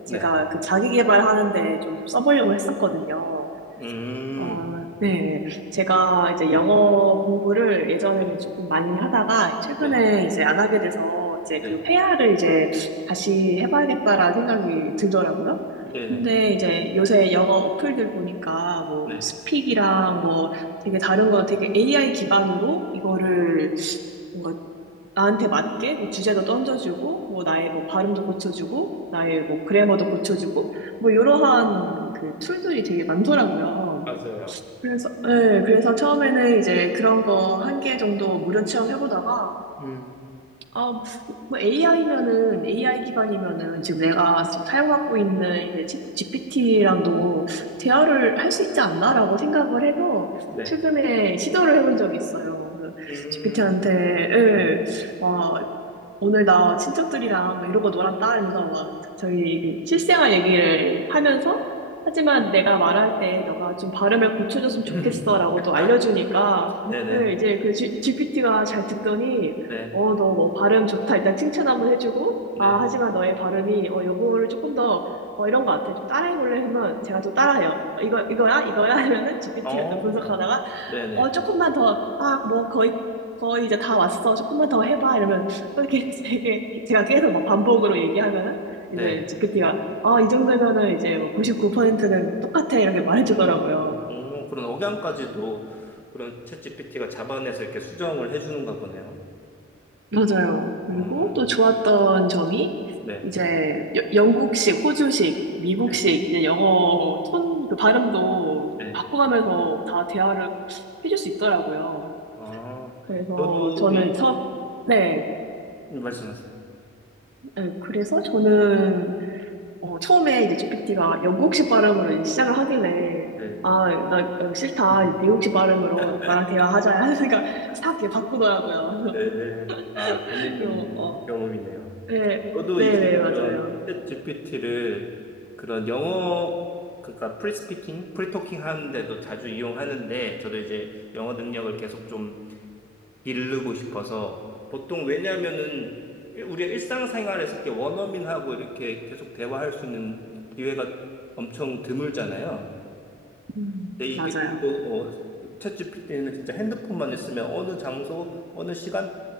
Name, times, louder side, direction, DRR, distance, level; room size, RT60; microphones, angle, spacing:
voice 1, 0.2-3.5 4.4-15.6 16.1-24.0 24.3-24.5 25.2-28.9 29.1-34.1 34.5-39.5 40.7-41.2 41.5-50.3 50.7-55.6 56.2-58.9 59.2-61.6 62.1-66.7 67.1-69.5 69.9-75.0 75.4-82.9 83.4-86.6 86.9-88.6 88.9-89.8 90.0-94.0 100.1-102.7 103.2-112.1 113.1-114.4 114.9-115.2 117.6-119.4 119.8-123.3 123.6-129.1 129.7-131.2 132.1-132.4 132.8-133.7 153.5-154.6, right 2 dB, 60° right, 8 dB, 1.2 m, -21 dB
voice 2, 3.8-4.7 6.5-6.6 9.8-10.0 11.6-11.8 15.8-16.3 19.1-19.2 34.1-34.6 39.8-40.1 50.5-50.7 53.1-53.6 54.4-54.6 64.8-65.2 65.7-65.9 66.8-67.3 69.7-69.9 72.6-72.8 79.6-80.3 80.9-81.3 88.9-89.2 93.3-99.2 100.9-101.4 103.0-103.3 105.9-106.0 108.8-109.0 112.4-112.9 113.4-114.0 115.9-116.5 123.4-123.7 126.0-126.4 129.1-131.9 132.5-135.1 135.6-136.6 137.0-142.4 143.2-144.4 144.7-146.0 146.3-150.2 150.6-151.0 151.4-152.7 154.0-155.2 155.6-159.1, left 1 dB, 10° left, 3 dB, 1.6 m, -30 dB
28.0 x 11.0 x 9.1 m, 2.3 s
head